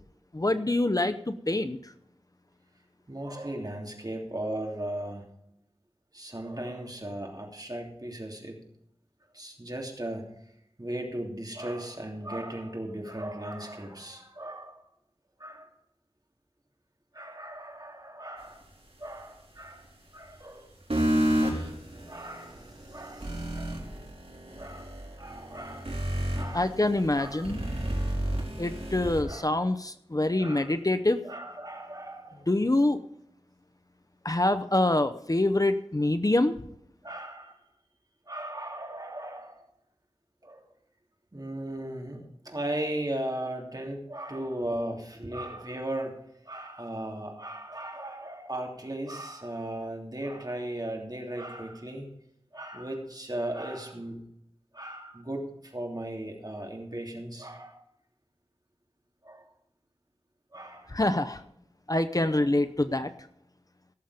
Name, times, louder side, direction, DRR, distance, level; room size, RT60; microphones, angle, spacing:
voice 1, 0.3-1.8 26.5-27.6 28.6-31.2 32.5-33.0 34.2-36.6 60.9-61.4 61.9-63.1, left 2 dB, 35° left, 9 dB, 0.8 m, -25 dB
voice 2, 3.1-5.2 6.1-8.6 9.3-10.3 10.8-14.8 15.4-15.7 17.1-18.7 19.0-20.7 22.1-23.9 24.6-26.7 27.2-27.5 27.8-28.0 28.3-28.4 29.2-29.6 30.4-30.7 31.2-32.5 37.0-37.6 38.3-39.6 40.4-40.7 41.3-46.2 46.4-52.2 52.5-54.3 54.7-57.8 59.2-59.4 60.5-61.0, right 1 dB, 40° right, 1 dB, 3.0 m, -37 dB
sound 1, 20.9-29.2, right 1 dB, 70° right, 4.3 m, -31 dB
17.0 x 7.4 x 5.1 m, 0.75 s
wide cardioid pair, 45°, 10 cm